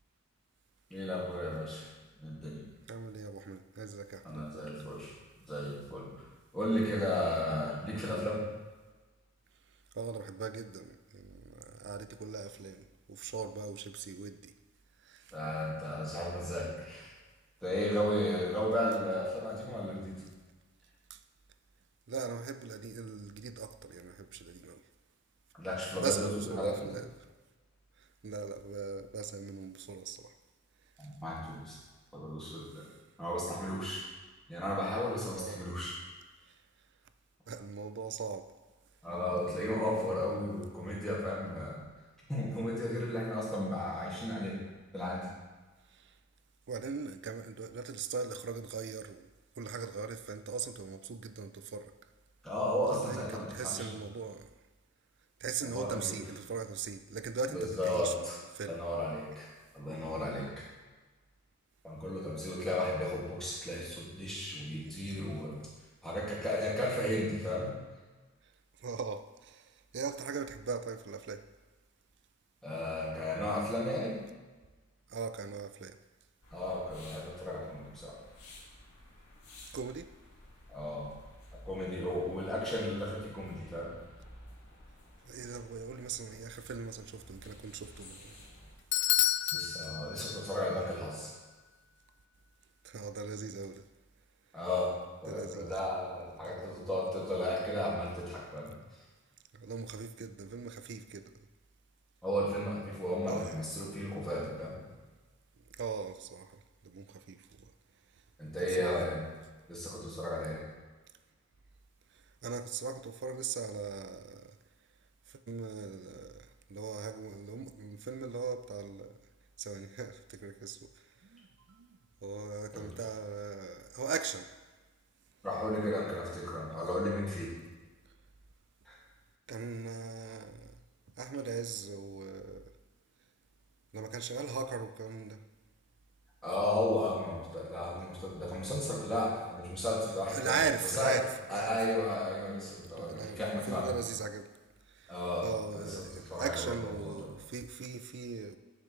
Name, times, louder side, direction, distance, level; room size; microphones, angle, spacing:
voice 1, 0.9-1.9 2.2-2.6 4.2-5.1 5.4-6.1 6.5-8.4 15.3-17.1 17.6-20.2 25.5-26.9 31.0-31.8 32.1-32.9 33.2-34.1 34.5-35.9 39.0-41.8 42.3-44.6 44.9-45.3 52.4-54.0 55.6-56.2 57.5-58.4 58.7-59.5 59.7-60.6 61.8-65.6 66.0-67.7 72.6-74.2 76.5-78.2 80.7-81.1 81.6-83.9 89.5-91.3 94.5-94.9 95.2-98.7 102.2-104.8 108.4-109.2 109.7-110.6 122.7-122.9 125.4-127.5 128.9-129.0 136.4-140.6 141.0-141.1 141.5-143.9 145.1-145.5 145.7-147.3, left 1 dB, ahead, 2.3 m, -34 dB
voice 2, 2.9-4.7 9.9-14.5 15.0-15.3 21.1-21.2 22.1-24.8 26.0-27.1 28.0-30.3 35.4-35.7 37.5-38.5 45.9-46.1 46.7-49.3 49.6-51.9 52.9-54.5 55.4-58.8 64.8-65.2 65.6-65.7 68.8-71.5 75.1-76.0 79.7-80.1 85.3-88.4 92.8-93.8 95.3-95.8 99.5-101.3 103.3-103.6 105.8-107.7 108.8-108.9 112.4-114.6 115.3-119.2 119.6-120.9 121.2-124.5 129.5-130.8 131.2-132.7 133.9-135.4 139.8-139.9 140.3-141.8 143.0-144.5 144.9-145.1 145.4-148.6, right 5 dB, 55° right, 0.4 m, -39 dB
sound 1, 76.4-88.7, left 1 dB, 80° left, 2.1 m, -54 dB
Bell / Doorbell, 88.9-90.8, left 14 dB, 55° left, 0.3 m, -30 dB
10.0 x 6.7 x 3.3 m
head